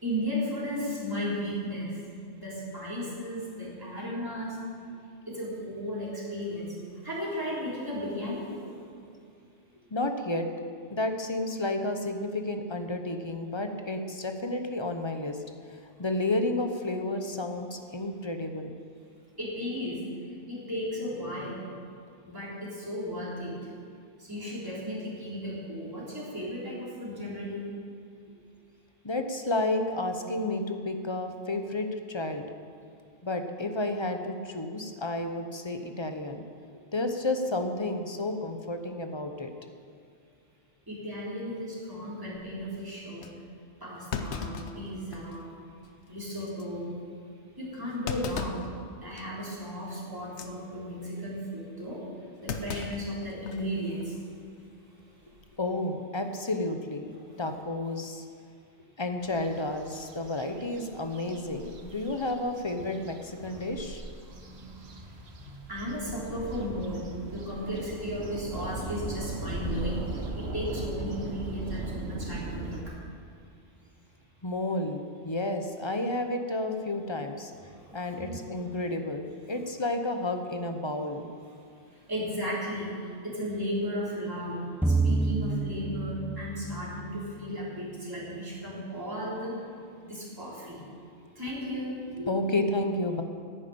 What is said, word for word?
Indian food is my weakness. The spices, the aromas, it's a whole experience. Have you tried making a biryani? Not yet. That seems like a significant undertaking, but it's definitely on my list. The layering of flavors sounds incredible. It is. It takes a while, but it's so worth it. So you should definitely give it a go. What's your favorite type of food generally? That's like asking me to pick a favorite child. But if I had to choose, I would say Italian. There's just something so comforting about it. Italian is a strong contender for sure. Pasta, pizza, risotto. You can't go wrong. I have a soft spot for Mexican food though. The freshness of the ingredients. Oh, absolutely. Tacos, enchiladas, the variety is amazing. Do you have a favorite Mexican dish? I'm a sucker for more. The complexity of the sauce is just mind blowing. It takes so many ingredients and so much time to make. Mole, yes, I have it a few times and it's incredible. It's like a hug in a bowl. Exactly. It's a labor of love. Speaking of labor, I'm starting to feel a bit sluggish from all the, this coffee. Thank you. Okay, thank you.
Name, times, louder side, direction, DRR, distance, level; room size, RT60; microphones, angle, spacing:
voice 1, 0.0-2.0 2.3-4.6 5.3-6.8 7.0-8.8 19.4-20.0 20.5-21.6 22.2-23.7 24.2-27.7 40.9-43.3 43.8-45.5 46.1-47.0 47.6-48.6 49.0-52.0 52.4-54.2 57.3-57.5 62.8-62.9 63.4-63.7 64.2-65.0 65.4-72.9 77.6-78.4 79.5-79.6 81.4-81.6 82.1-89.6 90.0-90.8 91.4-92.0, equal, 20° right, -7 dB, 3.7 m, -35 dB
voice 2, 9.9-10.5 10.9-15.4 15.7-18.7 29.0-32.4 33.2-36.4 36.9-39.5 55.6-58.3 59.0-64.0 74.4-77.5 77.9-81.3 92.1-93.2, left 2 dB, 25° left, 6 dB, 0.9 m, -31 dB
Thump thud, 42.6-42.7 43.2-43.3 44.1-45.4 45.8-45.9 46.4-46.6 48.1-48.7 49.2-49.4 50.2-50.5 52.5-53.7 54.0-54.1 55.2-55.6, left 5 dB, 90° left, 1.1 m, -36 dB
sound 1, 59.2-72.8, right 2 dB, 70° right, 1.4 m, -39 dB
sound 2, 84.8-87.2, right 3 dB, 5° right, 0.5 m, -28 dB
10.5 x 9.8 x 8.6 m, 2.3 s
omnidirectional pair, 1.1 m